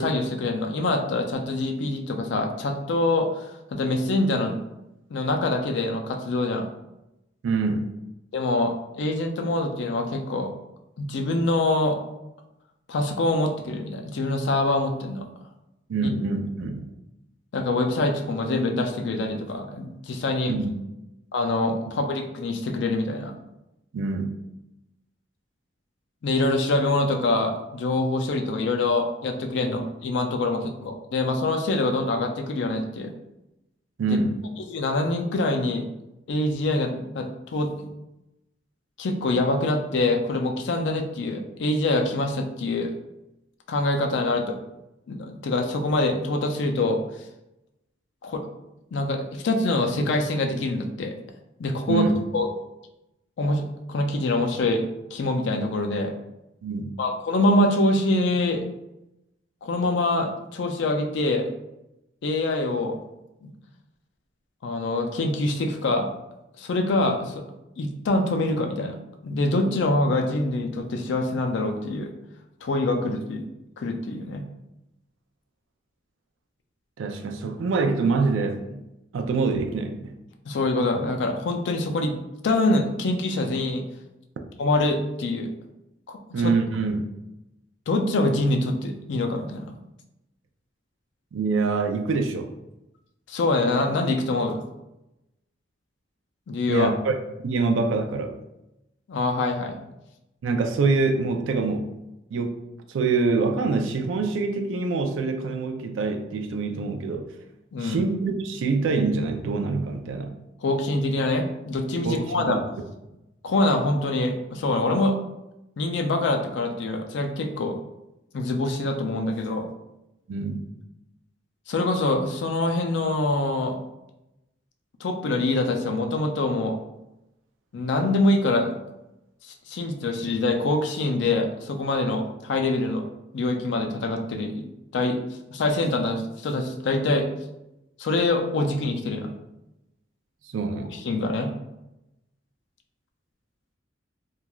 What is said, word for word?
作業してくれるの。今だったらチャット ジーピーティー とかさ、チャット、だってメッセンジャーの、の中だけでの活動じゃん。うん。でも、エージェントモードっていうのは結構、自分のパソコンを持ってくるみたいな。自分のサーバーを持ってるの。うんうんうん。なんかウェブサイトとかも全部出してくれたりとか、実際に、うん。あの、パブリックにしてくれるみたいな。うん。で、いろいろ調べ物とか、情報処理とかいろいろやってくれるの。今のところも結構。で、まあその精度がどんどん上がってくるよねっていう。で、うん。にじゅうななねんくらいに エージーアイ が、がと結構やばくなって、これもう来たんだねっていう、エージーアイ が来ましたっていう考え方になると、てかそこまで到達すると、こなんか二つの世界線ができるんだって。で、ここが結うん。構、おもしこの記事の面白い肝みたいなところで、うん。まあ、このまま調子、このまま調子を上げて、エーアイ をあの研究していくか、それか、そ一旦止めるかみたいな。で、どっちの方が人類にとって幸せなんだろうっていう問いが来るっていう、来るっていうね。確かにそこまで行くとマジで後戻りできないね。そういうことだ。だから本当にそこに一旦研究者全員止まるっていう、こうんそうんどっちの方が人類にとっていいのかみたいな。いやー、行くでしょ。そうだよな。なんで行くと思う理由いや、やっぱは。り人間はバカだから。ああ、はいはい。なんかそういう、もう、てかもう、よ、そういう、わかんない。資本主義的にもうそれで金儲けたいっていう人もいると思うけど、うん。シンプルに知りたいんじゃないどうなるかみたいな。好奇心的なね。どっちみち好奇コアな、心って。コアな本当に、そうだ。俺も人間バカだったからっていう、それは結構図星だと思うんだけど、うん。それこそその辺のトップのリーダーたちはもともともう何でもいいからし真実を知りたい好奇心でそこまでのハイレベルの領域まで戦ってる大、最先端の人たち、大体それを軸に来てるような好そうね。奇心がね。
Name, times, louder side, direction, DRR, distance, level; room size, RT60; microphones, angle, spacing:
voice 1, 0.0-3.5 3.7-4.6 5.1-6.7 8.3-10.5 11.0-12.0 12.9-15.2 17.5-20.5 21.3-23.3 26.2-33.1 34.7-35.9 36.3-37.9 39.0-42.9 43.7-44.6 45.1-47.0 48.2-48.4 48.9-51.2 51.6-52.1 52.3-52.5 53.4-54.8 55.1-56.1 57.0-58.6 59.6-61.5 62.2-63.0 63.4-63.5 64.6-66.1 66.6-67.4 67.8-69.0 69.2-72.1 72.6-73.4 73.8-74.4 80.5-82.1 82.4-83.8 84.6-85.5 86.1-86.2 86.4-86.5 87.9-89.8 93.3-94.7 96.5-97.0 99.1-99.8 107.7-108.0 110.6-112.6 113.4-115.2 115.8-117.7 118.3-119.7 121.7-123.8 125.0-126.8 127.7-128.7 129.7-133.0 133.3-134.7 134.9-135.2 135.5-137.3 138.0-139.3 140.9-141.5, left 2 dB, 65° left, 4 dB, 0.4 m, -25 dB
voice 2, 7.4-7.9 15.9-16.9 20.5-20.7 23.9-24.3 34.0-34.4 51.9-52.2 56.6-56.9 77.0-78.8 79.1-80.1 86.3-87.0 91.3-92.5 96.7-97.1 97.4-98.3 100.4-101.9 102.3-102.6 102.9-107.3 107.8-110.3 112.0-112.6 120.3-120.6 140.5-140.9, right 4 dB, 90° right, 5 dB, 0.4 m, -25 dB
3.0 x 2.3 x 2.2 m, 0.91 s
head